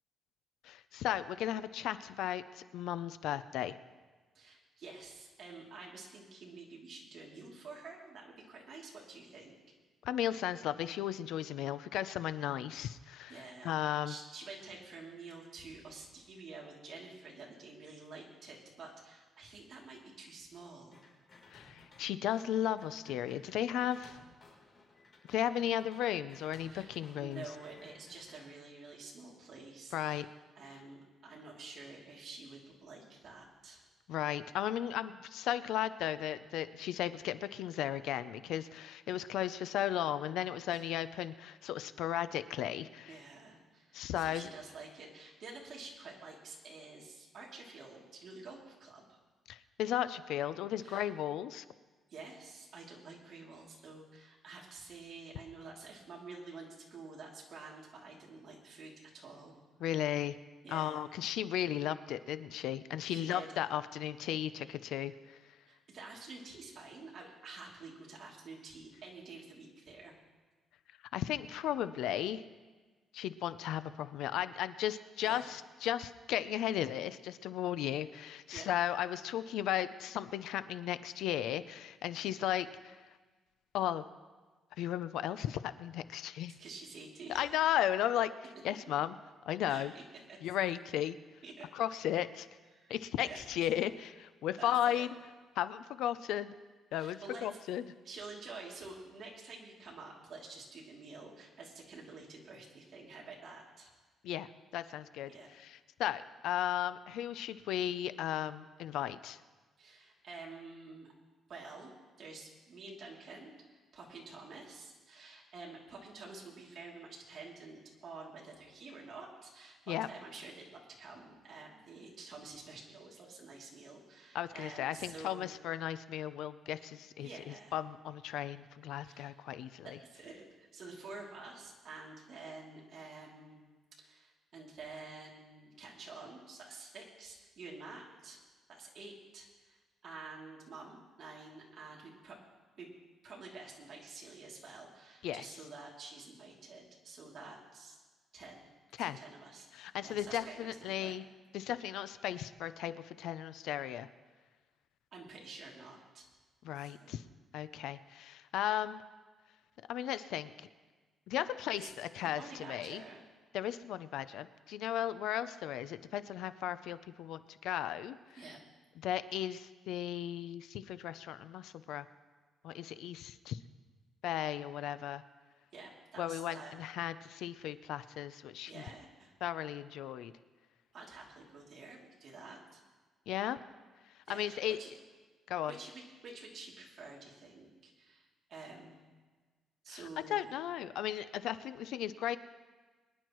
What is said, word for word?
So we're going to have a chat about Mum's birthday. Yes, um, I was thinking maybe we should do a meal for her. That would be quite nice. What do you think? A meal sounds lovely. She always enjoys a meal. If we go somewhere nice. Yeah, um, she went out for a meal to Osteria with Jennifer the other day and really liked it, but I think that might be too small. She does love Osteria. Do they have do they have any other rooms or any booking rooms? No, it's just a really, really small place. Right. Um, I'm not sure if she would like that. Right. I mean, I'm so glad though that that she's able to get bookings there again because it was closed for so long and then it was only open sort of sporadically. Yeah. So, so she does like it. The other place she quite likes is Archerfield, you know, the golf club. There's Archerfield, all these grey walls. Yes, I don't like grey walls though. I have to say, I know that's if Mum really wants to go, that's grand, but I didn't like the food at all. Really? Yeah. Oh, because she really loved it, didn't she? And she, she loved did. that afternoon tea you took her to. The afternoon tea's fine. I would happily go to afternoon tea any day of the week there. I think probably she'd want to have a proper meal. I, I just, just, just getting ahead of this, just to warn you. Yeah. So I was talking about something happening next year, and she's like, "Oh, have you remembered what else is happening next year?" Because she's eighty. I know, and I'm like, "Yes, Mum, I know. Yes. You're eighty. Yeah. Across it. It's next yeah. year. We're That's fine. It. Haven't forgotten." No one's well, forgotten. She'll enjoy. So next time you come up, let's just do the meal as a kind of belated birthday thing. How about that? Yeah, that sounds good. Yeah. So, um, who should we um, invite? Um, well, there's me and Duncan, Poppy and Thomas. Um, Poppy and Thomas will be very much dependent on whether they're here or not. But yeah. um, I'm sure they'd love to come. Um, the, Thomas especially always loves a nice meal. I was going to um, say, I think so, Thomas for a nice meal will get his, his, yeah. his bum on a train from Glasgow quite easily. That's it. So the four of us, and then um, and then Catch On, so that's six. You and Matt, that's eight. And Mum, nine. And we'd pro- we probably best invite Celia as well. Yeah. Just so that she's invited. So that's ten. Ten. ten of us. And so yes, there's definitely there's definitely not space for a table for ten in Osteria. I'm pretty sure not. Right. Okay. Um, I mean, let's think. The other place that occurs to me, there is the Bonnie Badger. Do you know where else there is? It depends on how far afield people want to go. Yeah. There is the seafood restaurant in Musselburgh. Or is it East Bay or whatever? Yeah. Where we went uh, and had the seafood platters, which yeah. she thoroughly enjoyed. I'd happily go there. We could do that. Yeah? I mean, it's... it's go on. Which, which would she prefer, do you think? Um, so I don't know. I mean, I think the thing is, Greg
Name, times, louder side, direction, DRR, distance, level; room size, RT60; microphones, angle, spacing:
voice 1, 0.6-3.8 10.0-14.1 21.5-24.2 25.3-27.4 29.9-30.3 34.1-43.2 43.9-44.5 49.5-51.6 59.8-60.4 60.7-65.4 71.1-72.4 73.1-83.1 83.7-84.0 84.8-86.6 87.3-88.3 88.6-89.1 89.5-89.9 90.4-91.2 91.7-92.5 92.9-95.1 95.6-96.5 96.9-97.9 104.2-104.5 104.7-109.4 119.9-120.1 124.3-130.0 145.2-145.5 149.0-149.2 149.7-151.2 151.5-154.1 156.6-157.2 157.5-159.0 159.9-160.7 161.3-163.0 163.5-168.2 169.0-172.1 172.6-173.6 174.2-175.2 176.2-178.8 179.4-180.3 183.3-183.6 184.3-184.8 185.5-185.7 189.9-190.0 190.3-192.4, left 11 dB, 90° left, 14 dB, 0.5 m, -35 dB
voice 2, 4.3-9.5 13.3-21.0 26.7-26.9 27.2-33.9 40.7-40.9 43.1-49.2 50.8-51.1 52.1-59.5 60.6-61.0 63.1-63.5 65.7-70.1 75.2-75.6 78.5-78.7 86.5-87.5 89.7-90.0 90.3-90.4 91.4-91.7 92.7-92.9 93.2-93.5 94.6-95.1 96.9-97.5 98.0-103.9 105.3-105.5 109.8-111.1 111.5-111.9 112.2-113.6 113.9-125.5 127.2-127.7 129.0-129.3 129.8-133.6 134.0-138.4 138.7-139.8 140.0-142.4 142.8-142.9 143.2-148.0 148.3-148.7 149.0-149.7 150.0-151.2 155.1-156.2 156.8-157.2 161.7-161.9 162.4-163.2 168.3-168.6 175.7-176.7 178.6-179.3 180.9-182.8 184.2-184.9 185.7-189.1 189.8-190.5, right 3 dB, 50° right, -2 dB, 2.9 m, -50 dB
sound 1, 20.9-22.0 22.3-28.4, left 3 dB, 35° left, 3.5 m, -59 dB
24.0 x 11.0 x 3.1 m, 1.3 s
cardioid pair, 145°, 0 cm